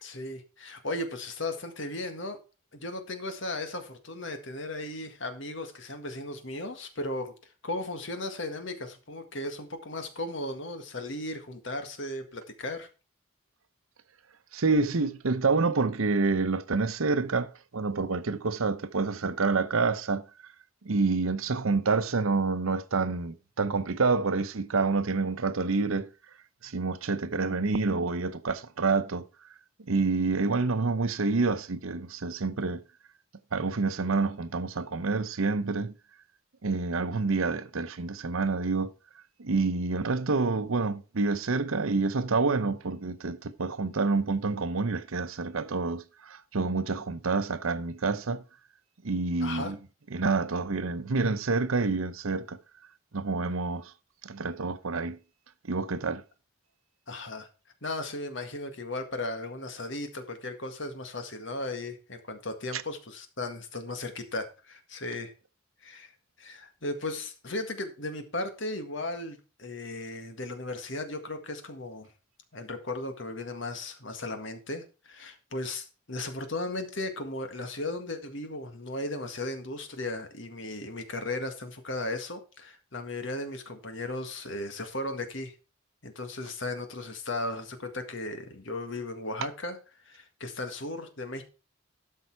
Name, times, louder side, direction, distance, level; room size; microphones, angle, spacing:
voice 1, 0.0-2.4 2.7-7.3 7.6-12.9 49.4-49.7 57.1-57.5 57.8-65.3 65.8-66.1 66.4-72.1 72.5-85.5 86.0-89.8 90.1-91.4, left 2 dB, 65° left, 1.8 m, -36 dB
voice 2, 14.5-20.3 20.8-26.1 26.6-29.2 29.8-32.8 33.5-35.9 36.6-38.9 39.4-48.4 49.0-49.8 50.1-52.6 53.1-53.9 54.2-55.2 55.6-56.2 62.7-62.8, right 4 dB, 85° right, 0.8 m, -28 dB
12.5 x 5.6 x 4.7 m
head